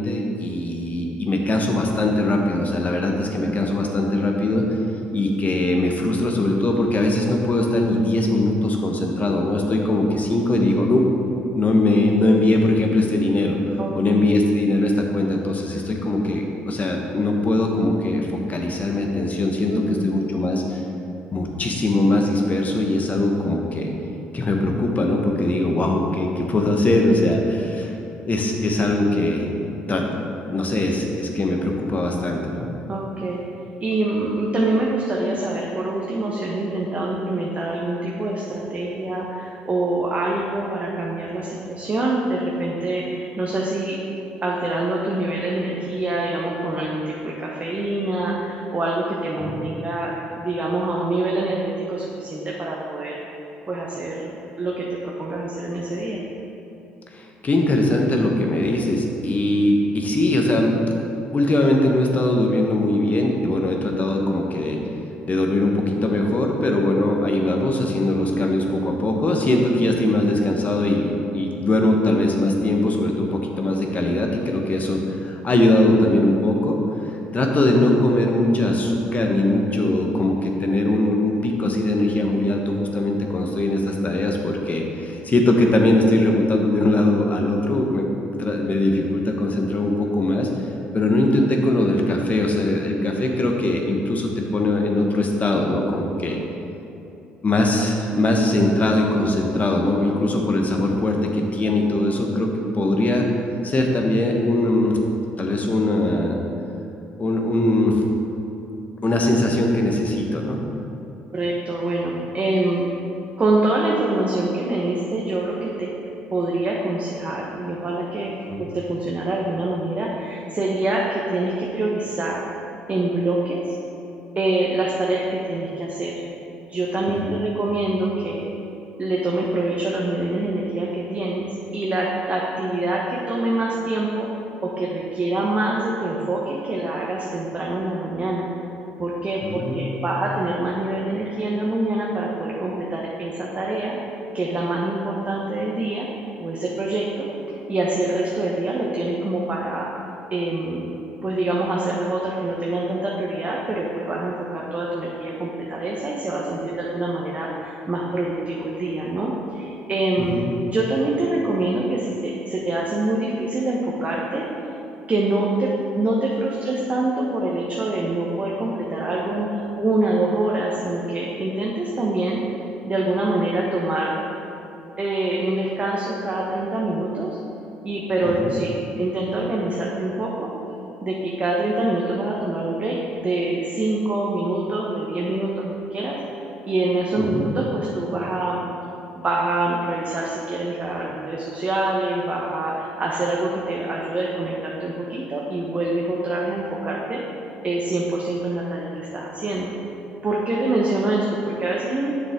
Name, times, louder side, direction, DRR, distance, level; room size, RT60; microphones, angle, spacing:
voice 1, 0.0-4.6 5.1-11.0 11.5-13.6 13.9-19.7 20.0-20.8 21.3-23.9 24.3-27.9 28.2-29.5 29.9-30.2 30.5-32.7 49.4-49.7 57.1-60.8 61.3-64.8 65.3-76.8 77.0-88.1 88.4-90.5 90.9-96.4 97.4-103.2 103.6-105.0 105.4-106.4 107.2-108.0 109.0-110.6 118.5-118.7 127.2-127.4 139.4-140.0 160.2-160.5 178.2-178.5 187.2-187.5, left 1 dB, 35° left, 1 dB, 1.1 m, -21 dB
voice 2, 19.7-20.1 25.8-25.9 32.9-33.4 33.8-44.0 44.4-53.2 53.7-54.3 54.6-56.2 111.3-112.9 113.4-115.9 116.3-122.5 122.9-123.6 124.3-126.2 126.7-128.4 129.0-134.3 134.6-138.5 139.0-144.0 144.3-146.1 146.4-147.3 147.7-149.9 150.3-150.9 151.2-160.4 160.7-164.5 165.1-172.4 172.9-174.1 175.0-177.4 177.8-180.5 181.0-186.2 186.6-188.6 189.1-197.2 197.6-199.7 200.2-202.2, right 2 dB, 35° right, -3 dB, 1.0 m, -25 dB
7.4 x 6.5 x 3.6 m, 2.9 s
supercardioid pair, 65°, 4 cm